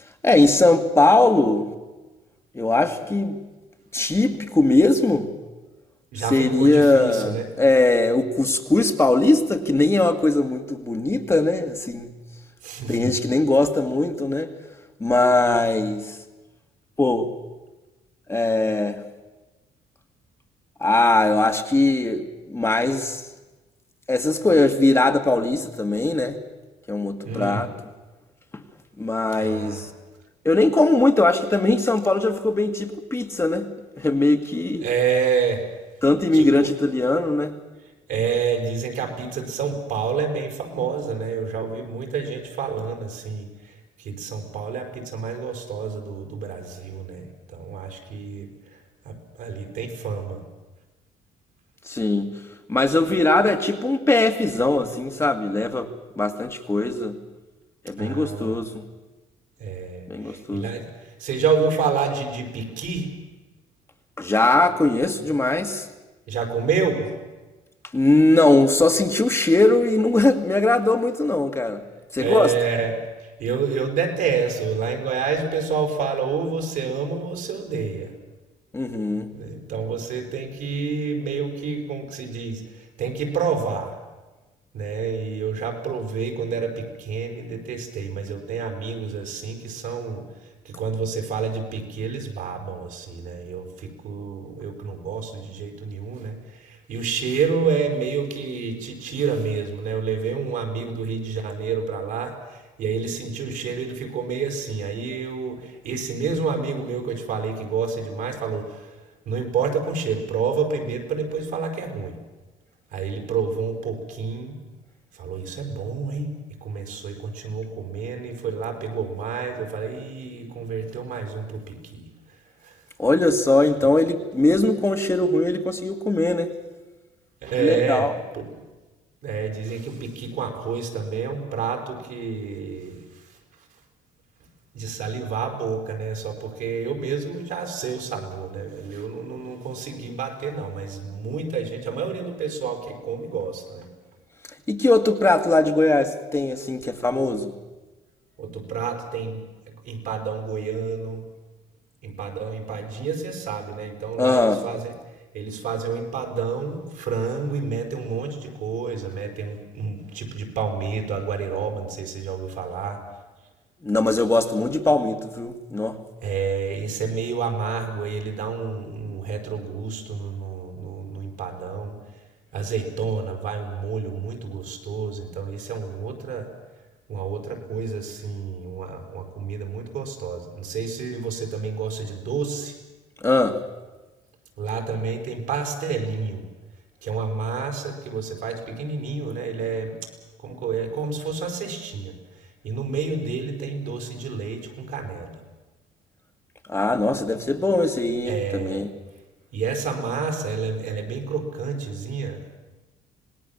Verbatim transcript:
É, em São Paulo, eu acho que típico mesmo Já seria difícil, né? é, o cuscuz paulista, que nem é uma coisa muito bonita, né? Assim, tem gente que nem gosta muito, né? Mas, pô, é... ah, eu acho que mais essas coisas, virada paulista também, né? Que é um outro hum. prato. Mas eu nem como muito, eu acho que também em São Paulo já ficou bem típico pizza, né? É meio que é... tanto imigrante tipo... italiano, né? É, dizem que a pizza de São Paulo é bem famosa, né? Eu já ouvi muita gente falando assim, que de São Paulo é a pizza mais gostosa do, do Brasil, né? Então acho que ali tem fama. Sim, mas o virado é tipo um PFzão, assim, sabe? Leva bastante coisa. É bem ah, gostoso. É. Bem gostoso. Você já ouviu falar de, de piqui? Já, conheço demais. Já comeu? Não, só senti o cheiro e não me agradou muito não, cara. Você gosta? É, eu, eu detesto. Lá em Goiás o pessoal fala ou você ama ou você odeia. Uhum. Então você tem que meio que, como que se diz, tem que provar, né? E eu já provei quando era pequeno e detestei, mas eu tenho amigos assim que são, que quando você fala de piqui eles babam assim, né? Eu fico, eu que não gosto de jeito nenhum, né? E o cheiro é meio que te tira mesmo, né? Eu levei um amigo do Rio de Janeiro para lá e aí ele sentiu o cheiro e ele ficou meio assim. Aí eu, esse mesmo amigo meu que eu te falei que gosta demais falou, não importa com o cheiro, prova primeiro para depois falar que é ruim. Aí ele provou um pouquinho, falou, isso é bom, hein? E começou e continuou comendo e foi lá, pegou mais. Eu falei, e converteu mais um pro piqui. Olha só, então ele, mesmo com o cheiro ruim, ele conseguiu comer, né? É, legal. É, dizem que o piqui com arroz também é um prato que de salivar a boca, né? Só porque eu mesmo já sei o sabor, né? Eu não, não, não consegui bater não, mas muita gente, a maioria do pessoal que come gosta, né? E que outro prato lá de Goiás que tem assim que é famoso? Outro prato tem empadão goiano, empadão, empadinha você sabe, né? Então ah. eles fazem Eles fazem um empadão, frango e metem um monte de coisa, metem um, um tipo de palmito, aguariroba, não sei se você já ouviu falar. Não, mas eu gosto muito de palmito, viu? Não. É, esse é meio amargo, ele dá um, um retrogusto no, no, no empadão. Azeitona, vai um molho muito gostoso, então isso é uma outra, uma outra coisa assim, uma, uma comida muito gostosa. Não sei se você também gosta de doce. Ah. Lá também tem pastelinho, que é uma massa que você faz pequenininho, né? Ele é como, é como se fosse uma cestinha. E no meio dele tem doce de leite com canela. Ah, nossa, deve ser bom esse aí é, também. E essa massa, ela é, ela é bem crocantezinha.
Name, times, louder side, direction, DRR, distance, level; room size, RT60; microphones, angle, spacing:
voice 1, 0.2-1.7 2.5-3.4 3.9-5.3 6.3-12.2 12.9-14.5 15.0-16.2 17.0-17.3 18.3-19.0 20.8-23.2 24.1-26.4 26.9-27.7 29.0-29.9 30.5-34.9 36.0-37.6 51.9-52.4 52.7-55.9 56.2-57.2 57.9-58.8 60.1-60.7 64.2-65.9 67.9-71.8 72.1-72.5 78.7-79.3 123.0-126.5 127.6-128.1 144.7-147.5 154.2-154.6 163.8-166.0 183.2-183.6 196.7-198.9, left 2 dB, 20° left, 6 dB, 2.0 m, -20 dB
voice 2, 6.1-7.4 12.6-13.1 27.2-27.7 29.4-29.9 34.8-35.7 36.3-36.7 38.1-50.4 58.0-58.6 59.6-63.1 66.3-67.1 72.2-78.1 79.3-84.0 84.7-109.0 109.2-112.2 112.9-114.6 115.1-116.3 116.6-122.1 122.6-122.8 123.8-123.9 127.4-128.5 129.2-133.4 134.7-143.9 148.4-149.4 149.8-151.2 152.0-154.9 155.3-163.0 166.2-172.0 172.5-176.5 177.1-182.7 184.6-186.4 187.0-190.0 190.4-195.4 198.2-198.8 199.5-202.4, right 5 dB, 75° right, 3 dB, 5.2 m, -29 dB
26.5 x 19.0 x 7.3 m, 1.2 s
cardioid pair, 90°, 14 cm